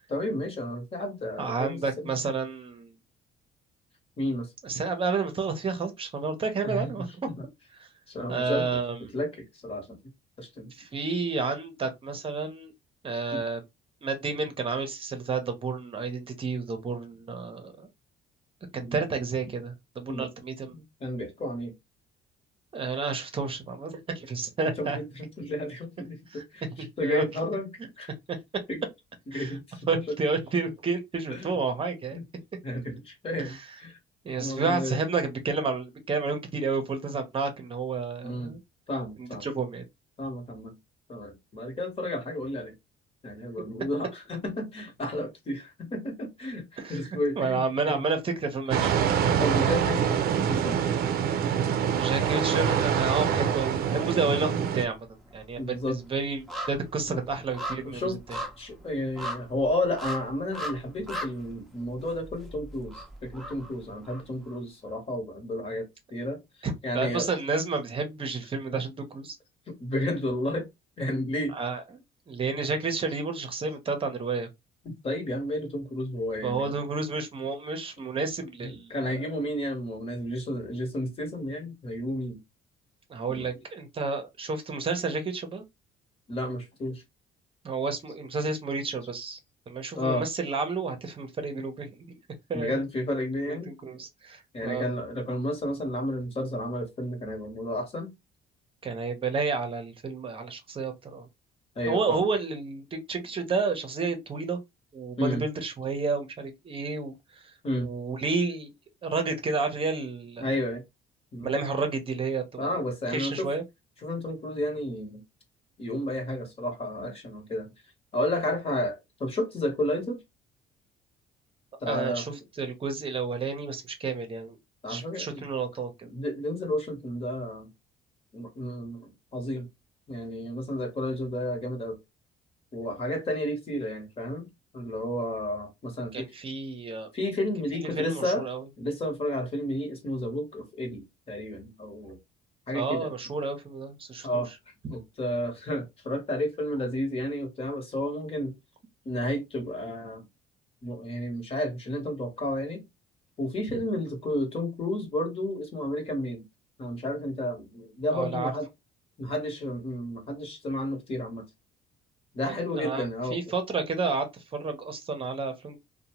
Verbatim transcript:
طيب ماشي، انا في حد كويس عندك سابني. مثلا، مين مثلا؟ بس أنا قبل ما تغلط فيها خلاص مش انا قلت لك هبعد عنه. عشان انا مش قادر آم، بتلكك الصراحه عشان اشتم. في عندك مثلا آه، مات ديمون كان عامل السلسلة بتاعت ذا بورن ايدنتيتي وذا بورن، كان تلات أجزاء كده، ذا بورن التيميتم. كان بيحكوا عن ايه؟ أنا ما شفتهمش طبعا بس طب انت انت انت جاي تتفرج؟ جاي قلت تتفرج؟ قلت يمكن مش شفتهم أو حاجة يعني. يعني مش فاهم. بس في واحد امال. صاحبنا كان بيتكلم عن بيتكلم عليهم كتير قوي، فقلت لازم أقنعك إن هو امم فاهم إن أنت فاهم تشوفهم يعني. فاهمك عامة. تمام، بعد كده اتفرج على حاجة قول لي عليها. يعني هيبقى الموضوع أحلى بكتير. اسمه إيه؟ وأنا عمال عمال أفتكر في الماتش. طب جاك ريتشر، أنت شفته ولا لأ؟ جاك ريتشر أنا أه بحبه، بحب الجزء الأولاني أكتر من التاني عامة يعني. بالظبط. بالنسبة لي بداية القصة كانت أحلى بكتير من الجزء شفت التاني. ش- يعني هو اه لا انا عامة اللي حبيته في الموضوع ده كله توم كروز. فكرة توم كروز، انا بحب توم كروز الصراحة وبحب له حاجات كتيرة تعرف يعني. مثلا الناس ما بتحبش الفيلم ده عشان توم كروز. بجد والله. يعني ليه؟ آه، لأن جاك ريتشر دي برضه شخصية متاخدة عن الرواية. طيب يا عم ماله توم كروز هو فهو يعني. توم كروز مش مو... مش مناسب لل. كان هيجيبوا مين يعني مناسب؟ جيسون جيسون ستيسن يعني هيجيبوا مين؟ هقول لك، انت شفت مسلسل جاك ريتشر بقى؟ لا ما شفتوش. هو اسمه المسلسل اسمه ريتشر، بس لما تشوف اه الممثل اللي عامله هتفهم الفرق بينه وبين بجد في فرق كبير وبين يعني. توم كروز. يعني اه، كان لو كان الممثل مثلا اللي عمل المسلسل عمل الفيلم كان هيبقى الموضوع احسن. كان هيبقى لايق على الفيلم على الشخصية أكتر. اه، ايوه هو فاهم. هو ال- ال- جاك ريتشر ده شخصية طويلة وبادي امم بيلدر شوية ومش عارف ايه و... امم وليه راجل كده، عارف هي ايوه ايوه. الملامح الراجل دي اللي هي اه بتبقى بس يعني انا خشنة شوف، شوية. شوف انت توم كروز يعني يقوم باي حاجه الصراحه اكشن وكده. اقول لك عارف ع- طب شفت ذا كولايزر آه، بتاع شفت الجزء الأولاني بس مش كامل يعني. بتاع ش- فاكر شفت منه لقطات كده. د- دينزل واشنطن ده م- م- عظيم. يعني مثلا ذا كولايزر ده جامد قوي. وحاجات تانية ليه كتير يعني فاهم. اللي هو مثلا كان في في آه، في فيلم كان في ليه ليه كنت فيلم مشهور لسه قوي. لسه متفرج على فيلم ليه اسمه ذا بوك اوف ايدي تقريبا او حاجة اه كده. مشهور قوي الفيلم ده بس اه مشفتوش. ات- اتفرجت عليه، فيلم لذيذ يعني وبتاع، بس هو ممكن نهايته تبقى م- يعني مش عارف، مش اللي انت متوقعه يعني. وفي فيلم لتوم كروز برضو اسمه امريكان ميد. انا مش عارف انت، ده اه لا برضو ما عارف. حد محدش محدش سمع عنه كتير عامة. ده حلو انا جدا في اه. فترة كده قعدت اتفرج اصلا على افلام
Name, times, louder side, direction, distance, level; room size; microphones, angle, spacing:
voice 1, 0.1-2.1 4.2-4.5 6.6-6.9 8.1-8.7 9.0-10.0 10.4-10.7 13.3-13.4 18.8-19.0 20.1-20.3 20.7-21.7 24.6-26.6 27.0-27.7 28.0-28.1 28.7-28.8 29.3-30.0 31.3-31.5 32.1-32.2 32.6-34.0 34.4-35.0 38.2-38.6 38.9-39.5 40.2-40.8 41.1-42.7 43.2-46.6 46.9-48.1 49.2-50.2 50.5-50.8 54.2-54.3 55.6-56.0 57.1-57.2 57.8-58.2 58.6-66.4 66.8-67.3 69.8-70.6 71.0-71.6 75.0-76.8 78.6-82.4 83.3-83.5 86.3-87.0 89.9-90.2 92.5-93.7 94.5-98.1 101.8-102.3 105.2-105.4 107.6-107.9 110.4-110.8 111.3-111.6 112.6-113.5 114.0-115.2 115.8-117.7 118.1-120.2 121.8-122.4 124.8-125.4 126.1-127.7 128.3-129.7 130.1-132.0 132.7-136.3 137.1-138.5 138.8-142.2 142.7-143.1 144.2-144.5 144.9-148.5 149.0-150.2 150.8-152.8 153.4-156.4 156.8-158.7 159.2-161.4 162.3-163.4, left 1 dB, 35° left, 1.2 m, -32 dB
voice 2, 1.4-2.9 4.6-7.1 7.8-7.9 8.3-9.0 10.7-12.7 13.0-13.6 14.0-17.9 18.7-20.8 22.7-25.0 26.3-26.4 26.8-27.2 28.3-28.4 29.3-29.5 29.9-32.2 33.4-33.6 34.2-38.6 39.2-39.8 46.8-49.0 52.0-55.0 55.3-58.2 66.6-69.4 71.5-74.5 76.4-79.3 83.1-85.6 87.6-89.4 89.7-92.1 92.5-92.8 93.5-94.9 98.8-101.3 101.9-104.6 104.9-107.5 107.8-108.7 109.0-110.5 111.4-112.8 113.1-113.6 121.9-124.6 124.9-126.1 136.1-137.1 137.7-138.6 142.7-144.4 158.1-158.5 162.5-165.8, right 4 dB, 30° right, 0.7 m, -31 dB
sound 1, 48.7-54.8, right 8 dB, 65° right, 0.5 m, -25 dB
sound 2, 54.9-64.6 64.9-65.0, equal, ahead, 0.7 m, -39 dB
2.7 x 2.2 x 3.0 m
cardioid pair, 110°, 17 cm